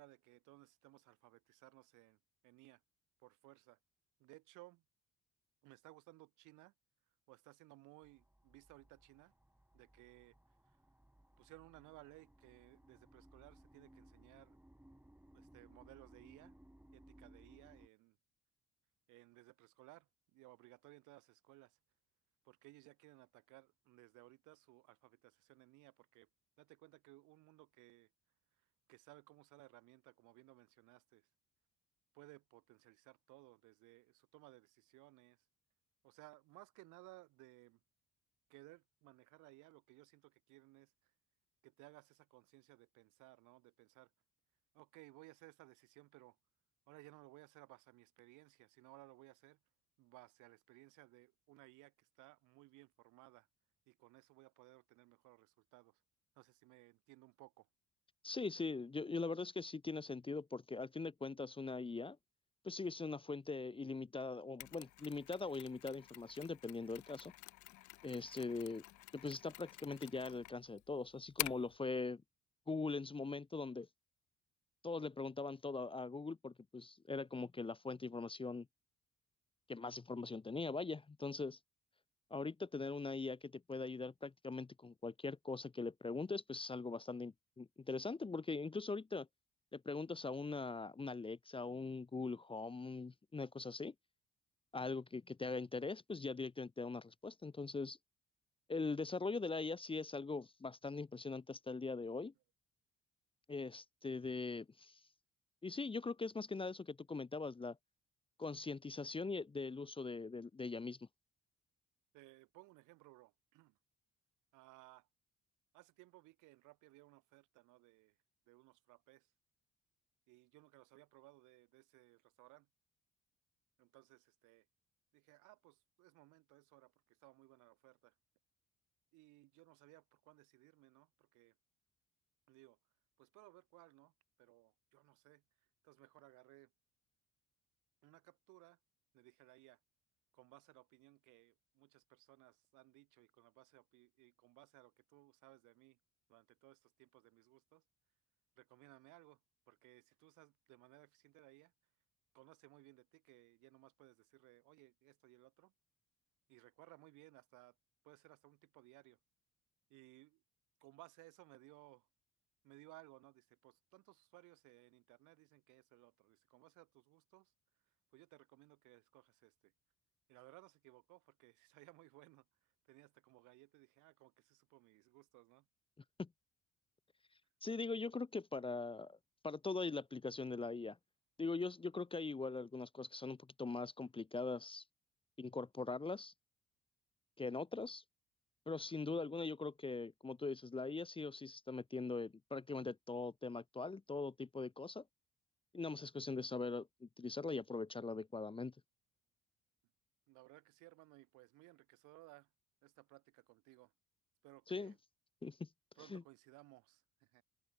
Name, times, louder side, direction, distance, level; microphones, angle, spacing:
voice 1, 0.0-2.8 3.2-3.8 4.2-4.8 5.6-6.7 7.3-9.3 9.7-10.4 11.4-14.6 15.3-16.6 16.9-18.2 19.1-21.8 22.4-26.3 26.6-28.1 28.6-31.3 32.1-35.4 36.0-37.8 38.5-41.1 41.6-44.1 44.7-46.4 46.9-49.6 50.0-53.5 53.9-56.0 56.4-57.7 112.1-113.8 114.5-115.1 115.7-118.2 118.5-119.3 120.3-122.7 123.8-124.7 125.1-128.1 129.1-131.6 132.5-132.8 133.2-134.1 134.4-135.4 135.8-136.7 138.0-138.8 139.1-139.8 140.3-146.0 146.3-147.8 148.6-149.4 149.7-151.7 152.3-155.7 156.5-157.7 158.0-159.2 159.9-160.4 160.8-162.1 162.6-167.5 168.1-169.7 170.3-175.7 200.3-202.5 202.8-203.9 204.4-205.0 206.0-207.4, right 21 dB, 90° right, 2.6 m, -61 dB
sound 1, 8.0-17.9, right 1 dB, 5° right, 5.6 m, -64 dB
voice 2, 58.2-62.2 62.6-67.3 68.0-68.8 69.1-72.2 72.7-73.9 74.8-78.7 79.7-81.6 82.3-89.3 89.7-93.9 94.7-98.0 98.7-102.3 103.5-105.0 105.6-107.8 108.4-111.1 176.2-176.3 177.6-179.2 179.4-181.0 181.4-184.8 185.4-186.3 187.4-188.0 188.7-195.0 195.7-198.7 204.7-204.9 205.4-205.7 206.1-206.2, left 3 dB, 20° left, 0.6 m, -42 dB
Mechanisms, 64.6-71.8, left 19 dB, 75° left, 0.6 m, -48 dB
supercardioid pair, 75°, 30 cm